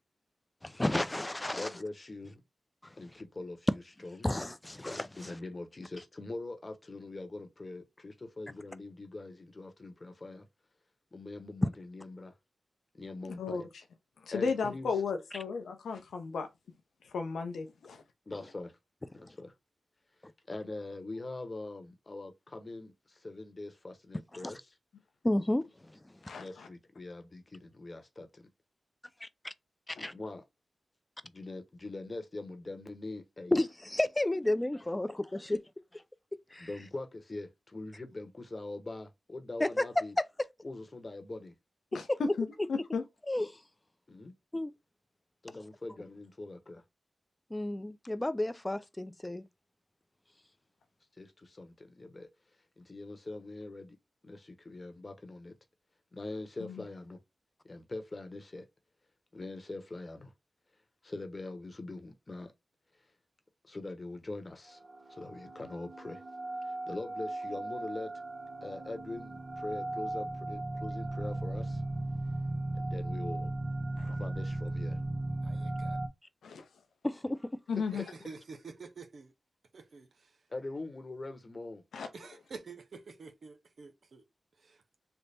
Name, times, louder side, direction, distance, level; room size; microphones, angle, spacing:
voice 1, 0.6-1.7 2.8-2.9 4.2-5.3 20.2-20.3 24.4-24.5 25.2-26.3 29.2-29.5 29.9-30.1 33.5-35.6 35.9-36.0 36.5-36.7 39.6-39.8 42.1-42.2 43.3-43.6 44.5-44.7 47.5-49.5 77.0-77.4, left 1 dB, 20° left, 0.4 m, -32 dB
voice 2, 1.5-2.4 3.0-4.3 5.2-10.5 11.1-12.3 12.9-13.7 14.3-14.9 18.3-18.8 19.1-19.5 20.5-24.7 26.3-28.5 29.9-30.4 31.2-33.6 36.6-40.2 40.6-41.5 44.1-44.3 45.4-46.8 51.2-52.3 52.8-54.0 54.2-55.6 56.1-57.2 57.6-58.7 59.3-60.3 61.0-62.5 63.6-64.8 65.1-66.2 66.6-68.2 68.6-71.8 72.7-73.5 74.1-75.0 77.8-78.3 80.5-81.8, left 2 dB, 40° left, 0.9 m, -43 dB
voice 3, 14.3-16.5 17.1-18.0 26.2-26.7 30.0-30.1 41.9-43.0 56.6-56.8 74.0-74.2 76.4-76.7 77.7-78.0 81.9-82.1, left 5 dB, 90° left, 0.6 m, -34 dB
sound 1, 64.8-76.1, right 2 dB, 40° right, 0.8 m, -37 dB
voice 4, 75.4-76.0 77.9-79.3 79.7-80.3 82.1-84.2 84.6-84.8, right 4 dB, 75° right, 0.6 m, -48 dB
3.4 x 2.1 x 4.0 m
cardioid pair, 40°, 0 cm